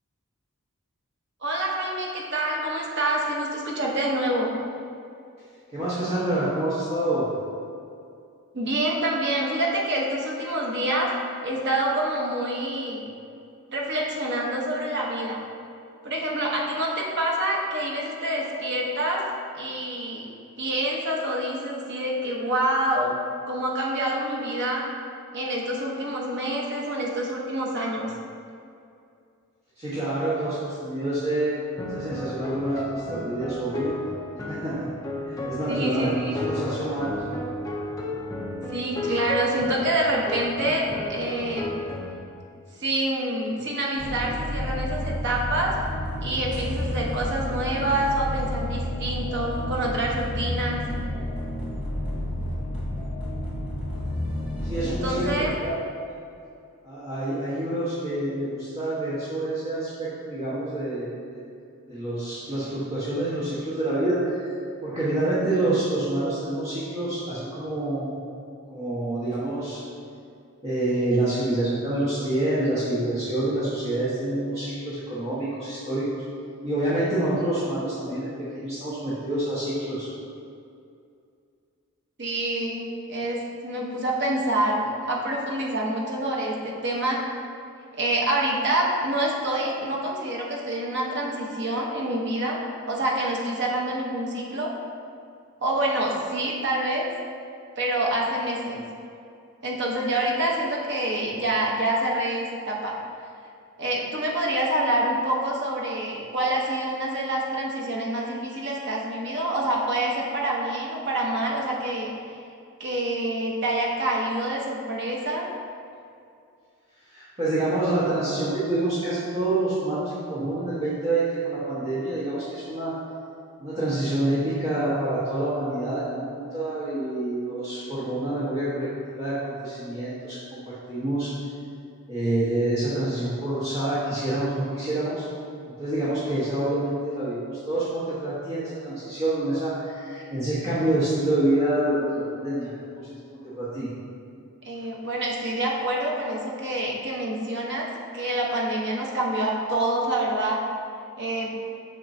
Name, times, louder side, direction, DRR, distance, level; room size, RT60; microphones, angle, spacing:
voice 1, 1.4-4.6 8.5-11.1 11.4-13.1 13.7-15.4 16.0-19.2 19.5-20.3 20.6-23.2 23.5-24.8 25.3-28.1 35.7-36.4 38.7-41.7 42.8-45.8 46.2-50.8 54.8-55.5 82.2-87.3 88.0-92.6 92.9-94.7 95.6-97.1 97.8-98.8 99.6-103.0 103.8-112.1 112.8-115.5 144.6-147.9 148.1-150.6 151.2-151.6, right 1 dB, 50° right, -2 dB, 1.0 m, -27 dB
voice 2, 5.7-7.3 29.8-31.5 31.9-33.9 34.5-34.9 35.3-36.1 36.4-37.2 54.6-55.8 56.1-56.2 56.8-61.4 61.9-64.4 64.8-68.1 68.7-69.8 70.6-76.1 76.6-80.1 117.1-122.9 123.6-131.3 132.1-135.2 135.8-142.7 143.0-143.1 143.5-143.9, right 1 dB, 30° right, -11 dB, 1.3 m, -27 dB
sound 1, 31.8-42.2, left 1 dB, 15° left, 0.6 m, -33 dB
sound 2, 44.0-55.4, left 1 dB, 5° right, 1.2 m, -30 dB
7.3 x 6.3 x 2.7 m, 2.4 s
head